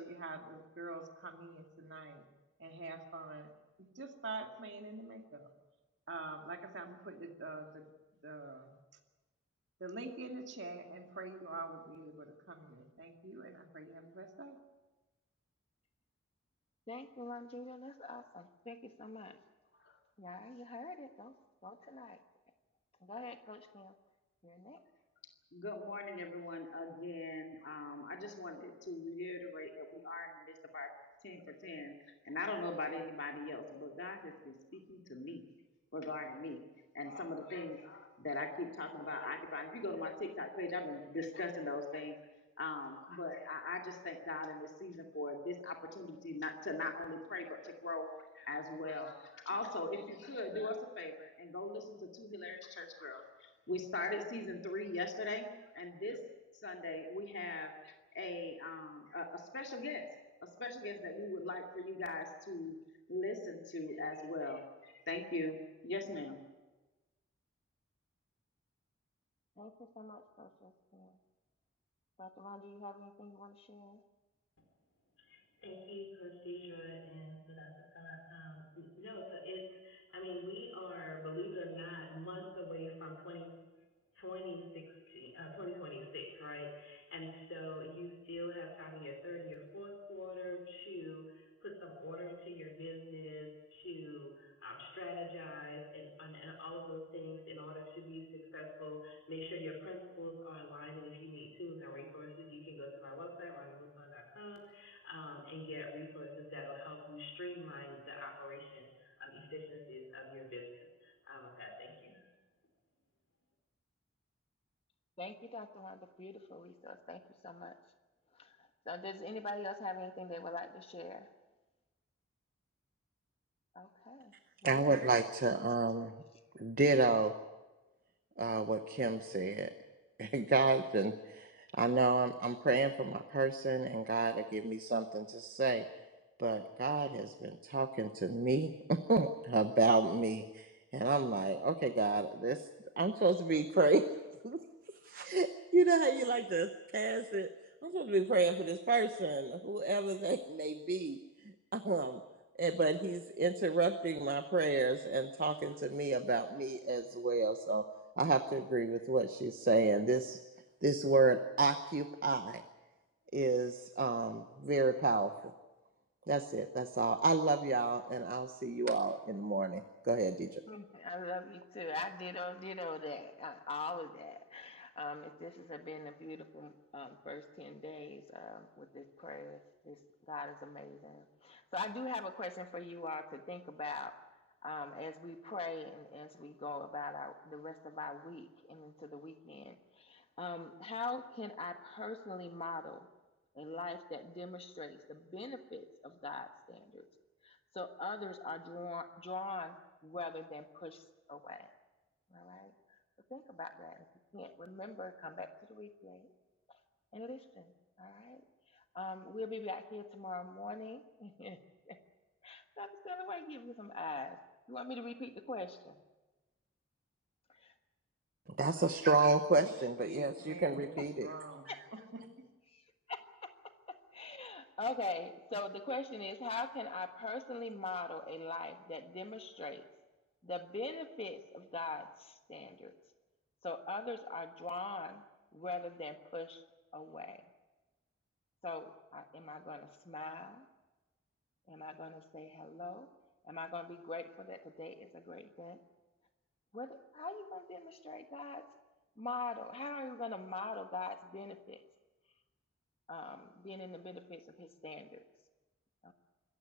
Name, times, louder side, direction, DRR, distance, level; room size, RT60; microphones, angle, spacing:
voice 1, 0.0-2.2 2.6-3.5 3.8-5.5 6.1-7.8 8.2-8.8 9.8-14.6 220.0-221.7 222.1-222.2, right 2 dB, 65° right, 4 dB, 2.4 m, -46 dB
voice 2, 16.9-19.4 20.2-21.3 21.6-22.2 23.0-23.9 24.4-24.8 69.6-71.2 72.2-74.0 115.2-117.8 118.3-121.3 123.7-124.3 124.6-124.9 170.7-180.0 180.3-184.2 184.6-193.1 193.5-197.0 197.4-201.7 202.3-202.7 203.3-204.0 204.3-206.3 207.1-208.4 208.7-211.6 211.9-212.0 212.4-214.4 214.7-216.0 217.6-217.7 218.6-218.7 221.7-221.8 222.7-222.8 223.1-223.5 223.9-229.9 230.4-232.9 233.6-235.2 235.5-236.6 236.9-237.4 238.6-240.6 241.7-243.1 243.4-245.8 246.7-248.6 249.2-251.8 253.1-255.2 256.0-256.1, left 3 dB, 30° left, 7 dB, 1.4 m, -44 dB
voice 3, 25.5-30.9 31.2-31.9 32.2-35.4 35.9-36.6 36.9-42.1 42.6-48.1 48.3-55.5 55.7-56.2 56.6-60.0 60.4-62.7 63.1-65.6 65.8-66.4, left 2 dB, 65° left, 2 dB, 2.4 m, -41 dB
voice 4, 75.2-83.5 84.1-112.2, left 1 dB, 90° left, 3 dB, 4.7 m, -46 dB
voice 5, 124.6-126.1 126.5-127.3 128.4-129.7 130.2-135.8 136.4-142.7 143.0-144.0 144.4-144.6 145.0-147.5 147.8-151.2 151.7-152.2 152.6-157.8 158.2-160.4 160.8-162.6 163.3-165.3 166.3-170.6 218.6-221.3, right 3 dB, 45° right, 9 dB, 0.8 m, -31 dB
26.0 x 15.0 x 9.7 m, 1.1 s
head